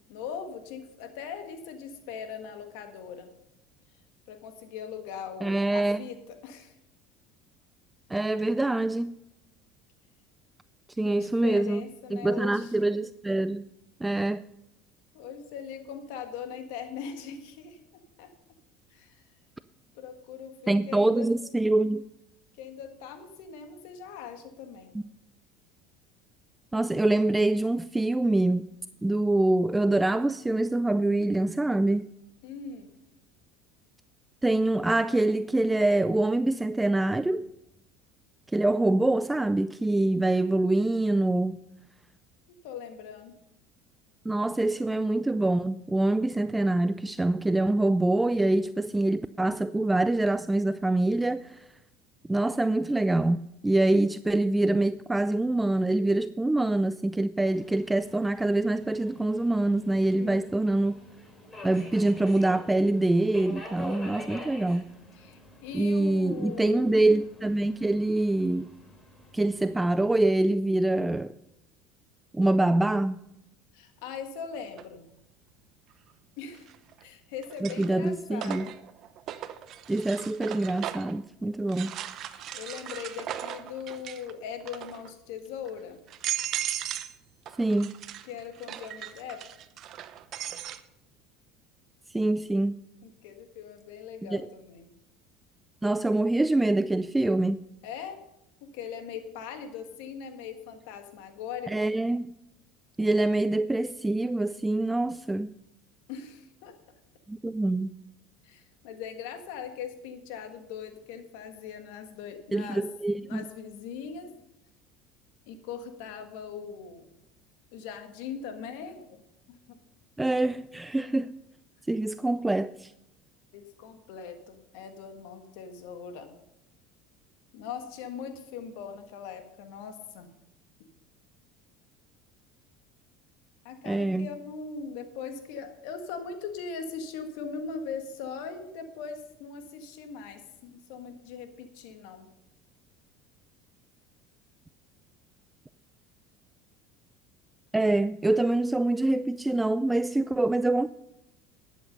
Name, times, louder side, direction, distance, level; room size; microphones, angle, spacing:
voice 1, 0.1-3.3 4.3-6.7 11.0-12.7 15.1-17.8 18.2-18.3 18.9-19.2 19.9-21.3 22.6-24.9 32.4-32.9 42.6-43.4 60.2-60.5 65.1-66.9 73.7-75.1 76.4-76.7 77.0-78.6 82.3-86.0 88.2-89.4 93.0-94.9 97.8-98.2 98.6-101.8 106.1-106.8 108.4-112.8 113.2-114.3 115.5-117.1 117.7-119.2 119.5-119.8 123.5-126.4 127.5-130.3 133.6-142.3, left 6 dB, 75° left, 1.6 m, -40 dB
voice 2, 5.4-6.0 8.1-9.1 11.0-11.8 12.1-13.6 14.0-14.5 20.7-22.0 24.9-25.0 26.7-28.7 29.0-32.1 34.4-37.5 38.5-41.6 44.3-51.7 52.3-61.0 61.6-64.9 65.7-68.7 69.3-71.3 72.3-73.2 77.6-78.7 79.9-82.0 87.6-87.9 92.1-92.8 94.3-94.4 95.8-97.6 101.7-102.3 103.0-105.5 107.3-107.9 112.5-113.4 120.2-121.3 121.9-122.9 133.9-134.3 147.7-150.9, right 2 dB, 10° right, 0.3 m, -25 dB
Subway metro underground, 57.4-70.2, left 2 dB, 25° left, 4.6 m, -48 dB
sound 1, 74.8-74.9 76.6-77.0 77.4-81.2 81.7-84.3 84.6-85.1 85.6-85.7 86.1-87.2 87.4-90.8, right 11 dB, 55° right, 0.8 m, -37 dB
12.0 x 8.3 x 5.4 m
hypercardioid pair, 85°, 0 cm